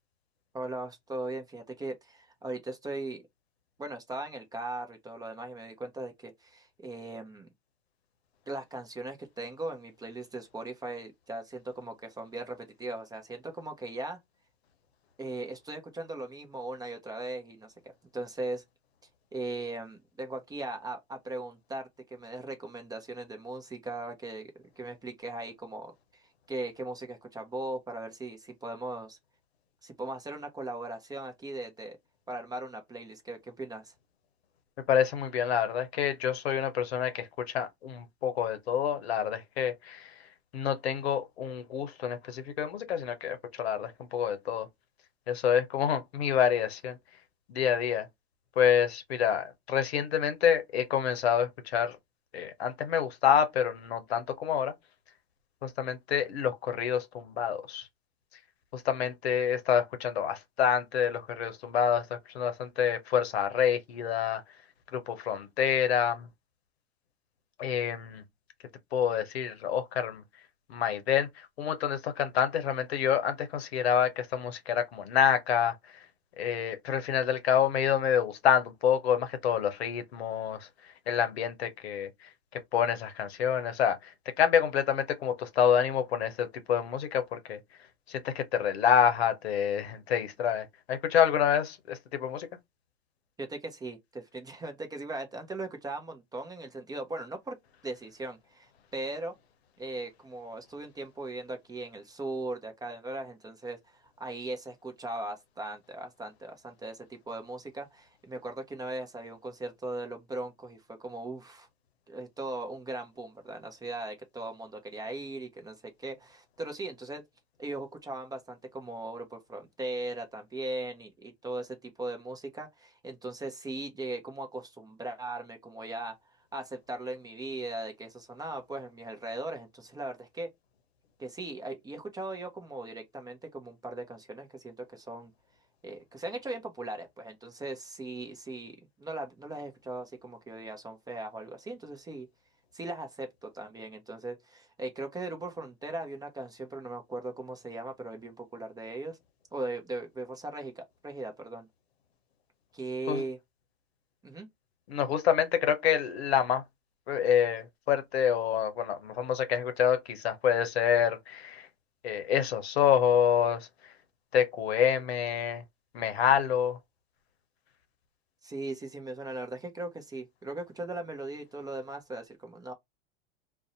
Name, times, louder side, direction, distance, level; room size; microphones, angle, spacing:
voice 1, 0.5-3.3 3.8-7.5 8.5-14.2 15.2-17.7 18.1-18.6 19.3-29.2 29.8-32.0 32.3-33.9 93.4-97.6 97.8-99.3 99.8-111.7 112.1-117.2 117.6-126.2 126.5-130.5 131.2-135.3 135.8-138.7 139.0-142.3 142.7-149.2 149.5-151.7 152.7-153.4 154.2-154.5 168.4-172.7, right 2 dB, 10° right, 0.5 m, -39 dB
voice 2, 34.9-40.1 40.5-44.7 45.3-47.0 47.5-48.1 48.6-52.0 52.3-54.7 55.6-57.8 58.7-64.4 64.9-66.3 67.6-68.2 68.9-70.2 70.7-75.7 76.4-80.7 81.1-82.1 82.5-84.1 84.4-87.6 88.1-92.5 153.1-153.2 154.9-156.6 157.1-161.7 162.0-163.7 164.3-165.6 165.9-166.8, left 8 dB, 75° left, 0.7 m, -27 dB
2.6 x 2.1 x 2.6 m
hypercardioid pair, 90°, 32 cm